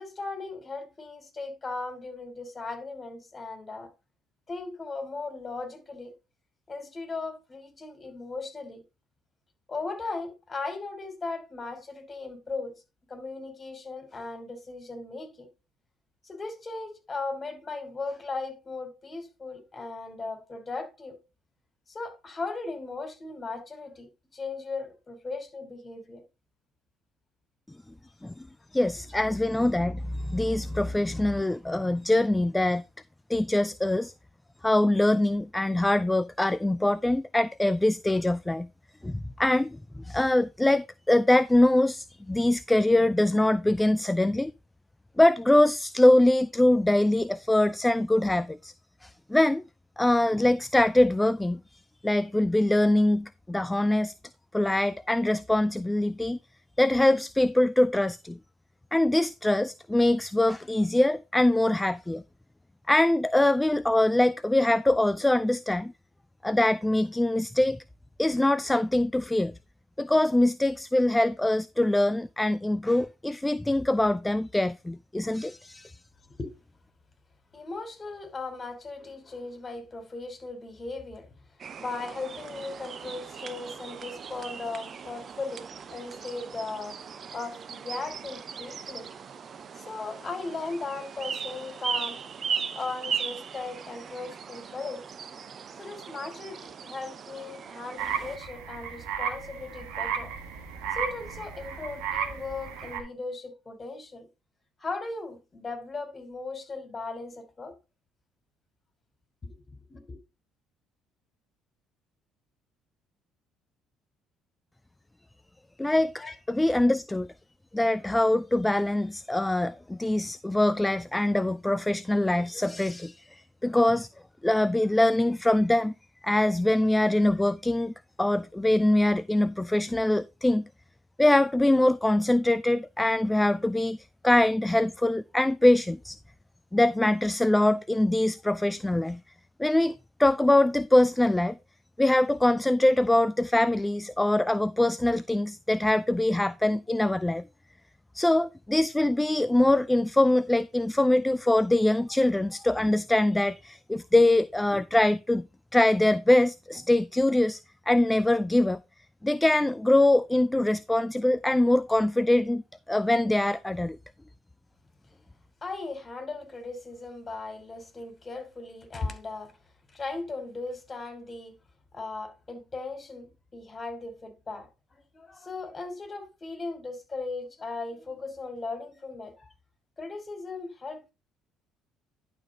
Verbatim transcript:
Understanding helped me stay calm during disagreements and uh, think more more logically instead of reaching emotionally. Over time, I noticed that maturity improves communication and decision making. So, this change uh, made my work life more peaceful and uh, productive. So, how did emotional maturity change your professional behavior? Yes, as we know that these professional uh, journey that teaches us how learning and hard work are important at every stage of life, and uh, like uh, that knows these career does not begin suddenly but grows slowly through daily efforts and good habits. When uh, like started working, like we'll be learning the honest, polite, and responsibility that helps people to trust you, and this trust makes work easier and more happier. And uh, we will all like we have to also understand uh, that making mistake is not something to fear, because mistakes will help us to learn and improve if we think about them carefully, isn't it? Emotional uh, maturity changed my professional behavior by helping me control stress and respond uh, thoughtfully instead uh, of reacting quickly. So I learned that uh, staying calm earns respect and trust and courage. So this maturity helped me handle pressure and responsibility better. So it also improved teamwork and leadership potential. How do you develop emotional balance at work? Like we understood that how to balance uh, these work life and our professional life separately, because uh, be learning from them, as when we are in a working or when we are in a professional thing, we have to be more concentrated and we have to be kind, helpful, and patient. That matters a lot in these professional life. When we talk about the personal life, we have to concentrate about the families or our personal things that have to be happen in our life. So this will be more inform like informative for the young children to understand that if they uh, try to try their best, stay curious, and never give up, they can grow into responsible and more confident uh, when they are adult. I handle criticism by listening carefully and uh, trying to understand the uh, intention behind the feedback. So instead of feeling discouraged, I focus on learning from it. Criticism helps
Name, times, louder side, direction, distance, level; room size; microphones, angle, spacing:
voice 1, 0.0-3.9 4.5-6.1 6.7-8.8 9.7-12.7 13.1-15.5 16.3-21.2 21.9-24.1 24.3-26.2 76.4-76.5 77.5-81.3 81.8-87.0 87.3-89.1 89.8-92.2 92.7-95.0 95.8-100.3 100.9-104.3 104.8-107.7 109.9-110.2 116.2-116.3 165.6-169.5 169.9-171.6 171.9-174.7 175.1-179.5 180.0-181.1, left 3 dB, 30° left, 3.2 m, -37 dB
voice 2, 28.7-32.8 33.3-34.1 34.6-38.7 39.0-44.5 45.2-48.7 49.0-49.6 50.0-54.1 54.5-56.4 56.8-58.4 58.9-62.2 62.9-65.9 66.4-67.8 68.2-69.6 70.0-76.0 115.8-117.3 117.7-124.1 124.4-125.9 126.2-130.6 131.2-134.0 134.2-136.2 136.7-139.2 139.6-139.9 140.2-141.6 142.0-147.4 148.1-155.5 155.7-157.6 157.9-158.8 159.2-162.6 162.9-164.0, left 1 dB, 10° left, 0.4 m, -23 dB
sound 1, 81.6-98.4, right 7 dB, 45° right, 0.8 m, -38 dB
sound 2, 98.0-103.0, right 7 dB, 65° right, 1.6 m, -34 dB
11.0 x 5.2 x 3.7 m
figure-of-eight pair, 50°, 0 cm